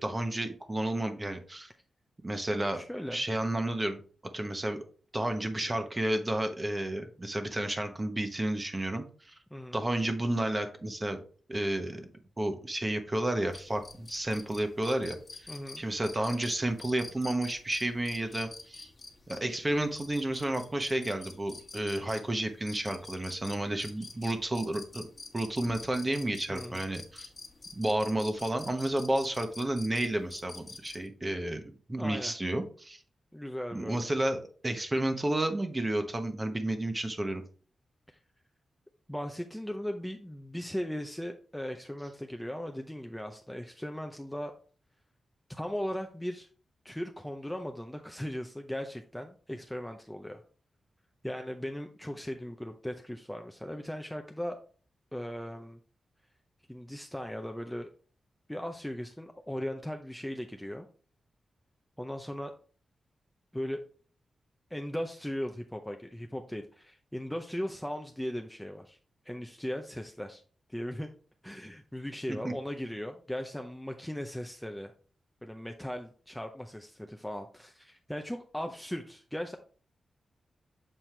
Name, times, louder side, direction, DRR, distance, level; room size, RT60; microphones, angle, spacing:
voice 1, 0.0-1.7 2.2-2.8 3.1-4.0 4.3-4.8 5.1-9.3 9.7-11.2 11.5-12.0 12.4-15.5 15.8-18.9 19.3-25.1 25.3-27.3 27.8-31.6 31.9-33.0 33.7-37.4 72.4-72.5, right 1 dB, 20° right, 6 dB, 1.0 m, -31 dB
voice 2, 2.7-3.2 9.5-9.8 15.5-15.8 26.5-26.8 32.0-32.3 33.3-34.1 39.1-44.5 45.5-46.5 46.8-50.4 51.2-54.6 55.1-55.8 56.7-57.9 58.5-60.9 62.0-62.5 63.5-63.8 64.7-69.0 69.3-70.4 70.7-71.1 71.4-74.9 75.4-79.6, equal, 5° left, 4 dB, 0.6 m, -38 dB
sound 1, 13.5-31.1, left 3 dB, 35° left, 1.2 m, -48 dB
7.4 x 4.4 x 3.3 m, 0.41 s
wide cardioid pair, 120°, 0 cm